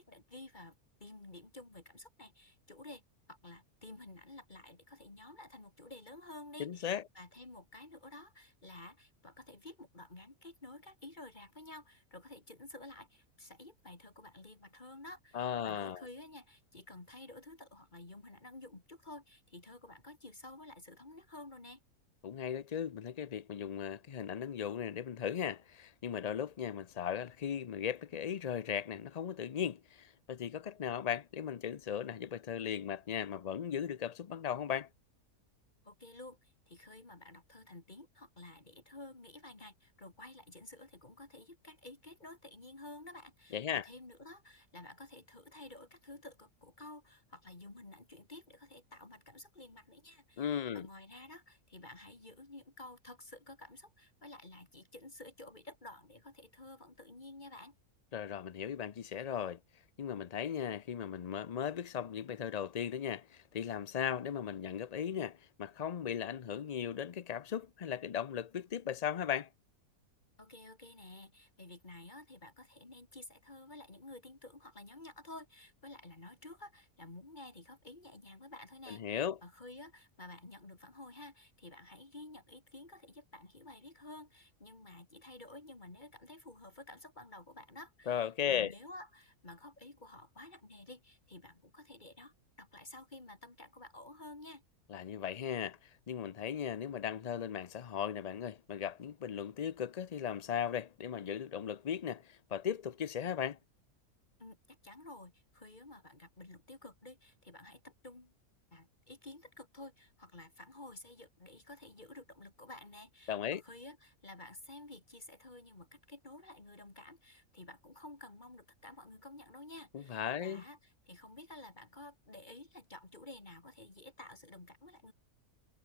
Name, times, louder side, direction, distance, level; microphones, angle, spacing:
voice 1, 0.0-3.0 3.3-21.8 35.8-57.8 70.4-94.6 104.4-108.3 108.7-125.1, left 2 dB, 30° left, 2.5 m, -52 dB
voice 2, 6.6-7.0 15.3-16.0 22.2-34.9 43.5-43.9 50.4-50.9 58.1-59.6 60.0-69.5 78.9-79.4 88.1-88.7 94.9-103.6 113.3-113.6 119.9-120.6, left 8 dB, 60° left, 0.4 m, -37 dB
omnidirectional pair, 1.5 m